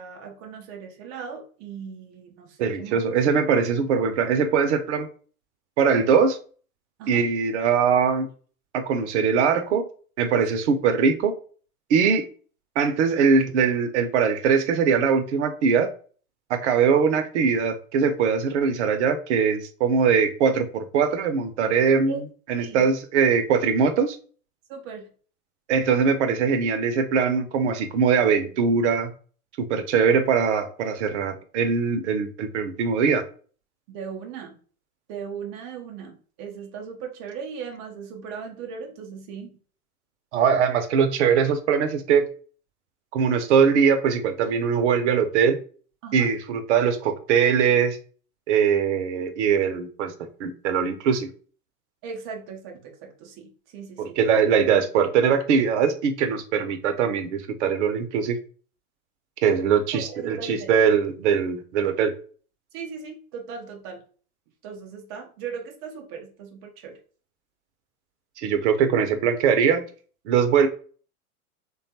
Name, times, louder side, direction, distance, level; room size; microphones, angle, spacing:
voice 1, 0.0-3.2 7.0-7.3 22.0-22.2 22.6-22.9 24.7-25.1 33.9-34.6 35.1-39.6 46.0-46.3 52.0-54.2 59.9-60.7 62.7-64.0 64.6-67.0, right 6 dB, 20° right, 0.3 m, -38 dB
voice 2, 2.6-5.1 5.8-6.4 7.1-8.3 8.7-9.8 10.2-11.3 11.9-12.3 12.8-15.9 16.5-24.2 25.7-29.1 29.6-33.2 40.3-42.3 43.1-45.6 46.1-48.0 48.5-51.3 54.0-58.4 59.4-62.1 68.4-69.9 70.3-70.7, right 6 dB, 50° right, 0.6 m, -21 dB
3.2 x 2.3 x 2.7 m
hypercardioid pair, 105°, 44 cm